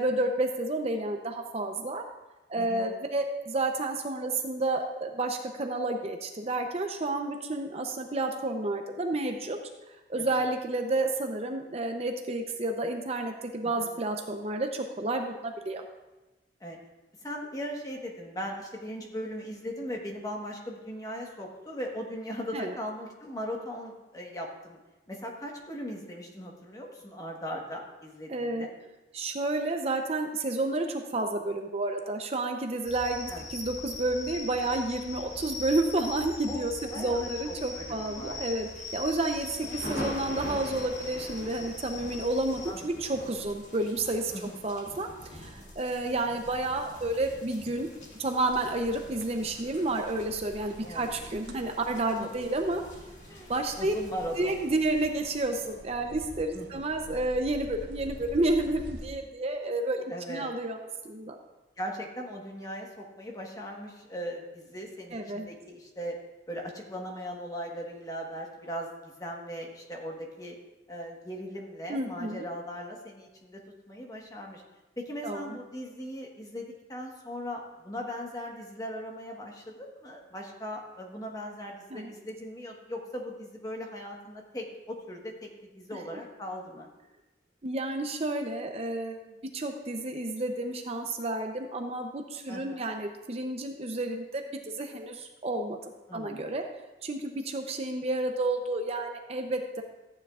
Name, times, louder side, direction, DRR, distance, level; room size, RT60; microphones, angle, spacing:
voice 1, 0.0-2.0 2.5-9.6 10.1-15.8 22.5-22.8 28.3-28.7 29.1-47.9 48.2-52.8 53.5-53.9 54.4-60.8 61.0-61.4 65.1-65.5 71.9-72.4 75.2-75.6 81.9-82.1 87.6-89.2 89.5-94.4 94.7-96.6 97.0-99.8, right 2 dB, 35° right, 4 dB, 0.7 m, -30 dB
voice 2, 2.6-2.9 10.2-10.4 13.6-13.9 16.6-16.8 17.2-24.8 25.1-28.7 33.3-33.4 36.5-36.6 36.9-38.4 39.6-39.8 42.7-42.9 44.3-44.6 50.8-51.1 51.4-51.6 52.2-52.3 53.3-54.6 56.5-56.8 60.1-60.5 61.8-66.2 66.5-70.6 70.9-74.6 75.0-85.5 85.7-86.9 92.5-92.8 96.1-96.5, equal, 20° left, 0 dB, 1.3 m, -39 dB
sound 1, 32.9-42.7, left 3 dB, 45° left, 1.3 m, -41 dB
sound 2, 38.7-55.6, equal, 80° left, 2.6 m, -45 dB
sound 3, 48.5-59.1, equal, 75° right, 1.4 m, -47 dB
14.0 x 9.4 x 2.4 m, 1.1 s
head